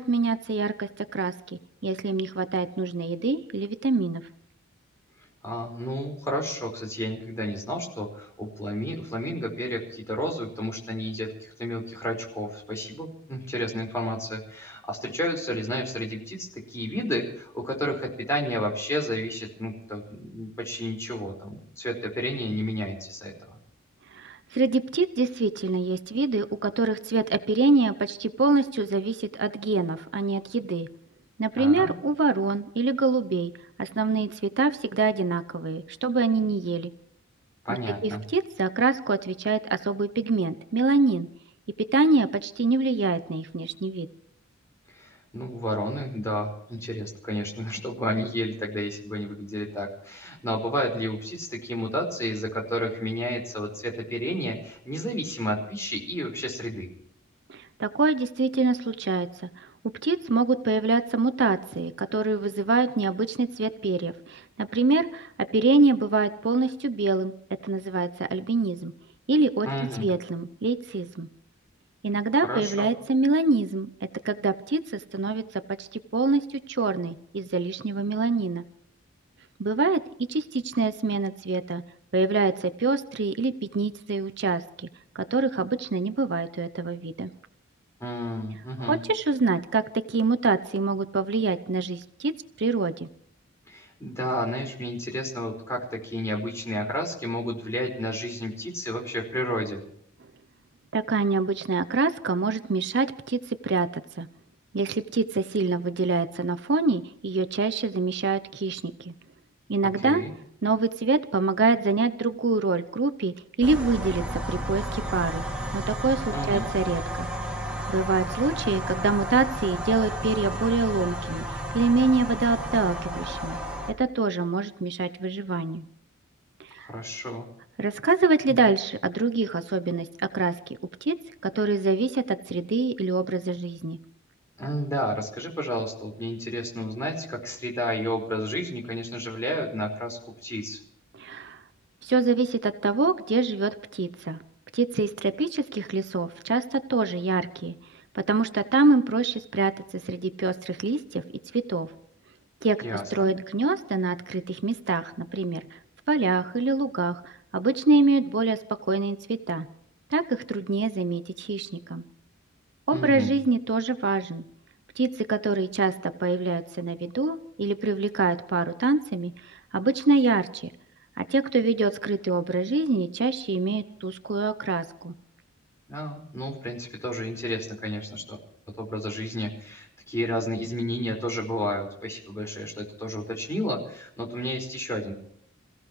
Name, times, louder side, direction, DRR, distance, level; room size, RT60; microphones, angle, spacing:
voice 1, 0.0-4.2 24.1-30.9 31.4-33.5 33.8-36.9 37.7-41.3 41.9-44.1 57.5-59.7 60.0-67.3 67.6-68.9 69.3-69.7 70.0-71.3 72.0-78.6 79.6-81.8 82.1-84.9 85.1-87.3 88.8-92.3 92.6-93.1 100.9-103.9 104.2-104.3 104.7-109.1 109.7-110.2 110.6-115.4 115.7-117.3 117.9-121.4 121.7-123.6 124.0-125.8 126.6-126.9 127.8-131.2 131.4-134.0 141.2-141.6 142.0-144.4 144.7-147.8 148.1-149.7 150.0-151.2 151.5-151.9 152.6-155.8 156.1-158.6 158.9-159.7 160.1-162.1 162.9-164.4 165.0-170.7 171.2-175.1, right 3 dB, 55° right, 12 dB, 0.7 m, -25 dB
voice 2, 5.4-23.6 31.6-31.9 37.6-38.2 44.9-56.9 69.6-70.0 72.4-72.9 88.0-89.0 93.7-99.8 110.0-110.3 116.3-116.7 126.8-127.4 128.5-128.6 134.6-140.8 152.8-153.3 162.9-163.3 175.9-178.4 178.8-185.1, equal, 15° left, 2 dB, 4.9 m, -31 dB
sound 1, 113.6-123.9, equal, 5° right, 2.5 m, -32 dB
27.5 x 16.0 x 3.2 m, 0.67 s
head